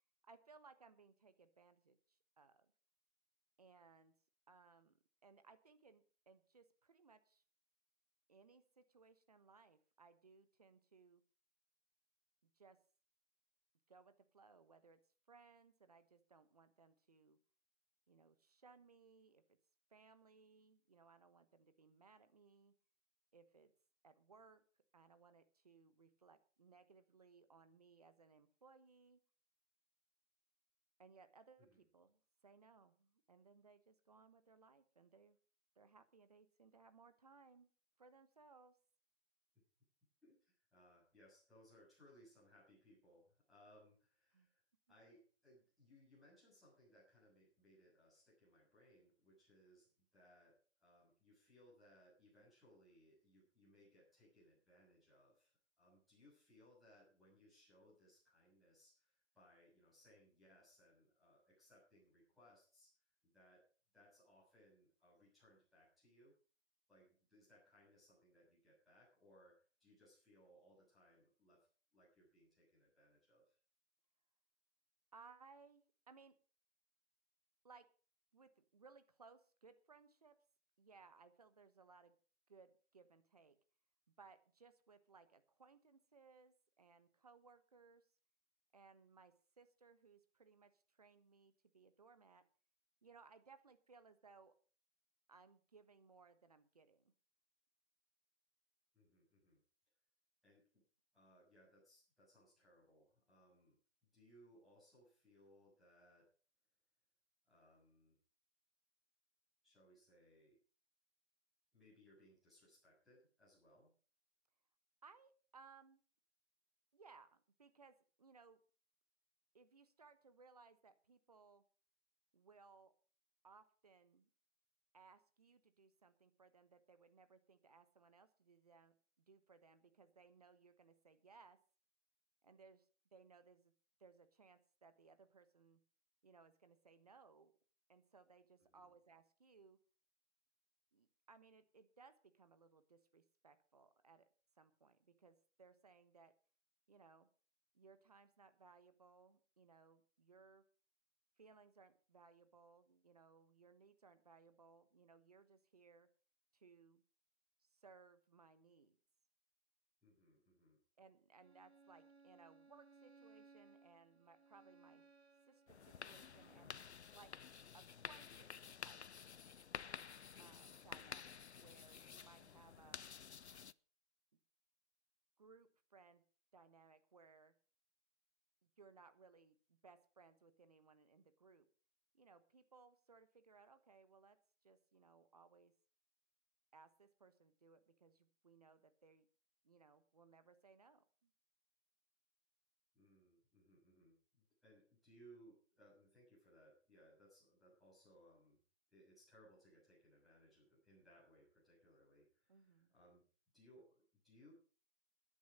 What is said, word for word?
I feel like I'm being taken advantage of. And um, and I think in, in just pretty much any situation in life, I do tend to just go with the flow, whether it's friends that I just don't want them to, you know, shun me. If it's family, you know, I don't want them to be mad at me. If it's at work, I don't want it to reflect negatively on me as an employee. And yet other Mhm. people say no. And then they just go on with their life and they're they're happy and they seem to have more time for themselves. Uh, yes, those are truly some happy people. Um, I uh, you you mentioned something that kind of made, made it uh, stick in my brain, which is that um, you feel that eventually you you may get taken advantage of. Um, do you feel that when you show this kindness by you know saying yes and uh, accepting requests, that that's often uh, returned back to you? Like, is that kindness something that you get back, or do you just feel all the time left like you're being taken advantage of? I I mean, like with really close, good friendships, yeah, I feel there's a lot of good give and take. But just with like acquaintances and coworkers and my sister, who's pretty much trained me to be a doormat, you know, I definitely feel as though I'm giving more than I'm getting. Mhm, mhm. And uh, yeah, that's that sounds terrible. Um, do you also feel that, um, shall we say, maybe you're being disrespected as well? I, um, yeah, because, you know, if you start to realize that people will often ask you to do something for them that they would never think to ask someone else to do them do for them because they know you're going to say yes, and there's they know there's there's a chance that the other person, you know, is going to say no, and so they just Mhm. always ask you. y- I mean, it, it does become a little disrespectful at it- some point because they're saying that, you know, your time's not valuable, you know, your feelings aren't valuable, you know, your needs aren't valuable, you know, you're just here to serve my needs. Mhm, mhm. And and that's like in a work situation and my, probably my sister situation and like acquaintance type um, dynamics where you might have a group friend dynamic where you're not really best friends with anyone in in the group. You know, people sort of figure out, okay, well, let's just, you know, always ask this person to do it because you- we know that they, you know, will never say no. Mm, mhm, mhm. And do you, uh, thank you for that. Yeah, that's that also, um, it, it's terrible to get taken advantage of in that way, particularly. hmm Um, do you, do you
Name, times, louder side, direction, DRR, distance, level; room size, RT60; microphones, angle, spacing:
voice 1, 0.3-2.7 3.6-4.1 4.5-7.4 8.3-11.2 12.4-12.8 13.9-15.0 15.3-17.4 18.1-19.4 19.9-22.7 23.3-23.7 24.0-24.6 24.9-29.2 31.0-35.4 35.8-37.7 38.0-38.8 44.3-44.5 75.1-76.4 77.6-77.9 78.3-80.4 80.8-82.2 82.5-83.6 84.2-88.1 88.7-92.4 93.0-94.6 95.3-97.1 115.0-116.0 116.9-118.6 119.5-121.6 122.3-122.9 123.4-124.3 124.9-131.6 132.4-133.7 134.0-135.8 136.2-137.5 137.9-139.8 140.9-144.3 144.6-146.3 146.9-147.3 147.7-150.6 151.4-156.1 156.5-157.0 157.6-159.0 161.0-165.0 165.5-166.8 167.1-167.3 167.7-168.5 168.8-169.0 170.4-173.0 175.4-176.2 176.5-177.5 178.6-181.7 182.1-185.7 186.7-189.3 189.6-191.3 202.5-202.9, right 4 dB, 35° right, 12 dB, 1.2 m, -65 dB
voice 2, 40.2-44.6 44.9-62.9 63.2-63.6 63.9-66.4 66.9-71.7 71.9-73.5 98.9-99.6 100.4-100.8 101.1-103.8 104.1-106.3 107.5-108.2 109.6-110.6 111.7-113.9 138.7-138.9 160.0-160.8 192.9-198.6 198.9-203.2 203.5-204.5, equal, ahead, -10 dB, 7.1 m, -68 dB
Bowed string instrument, 161.4-166.8, right 4 dB, 65° right, 1.4 m, -66 dB
sound 1, 165.7-173.7, left 7 dB, 70° left, 0.6 m, -52 dB
14.0 x 10.5 x 5.1 m, 0.38 s
figure-of-eight pair, 170°, 35 cm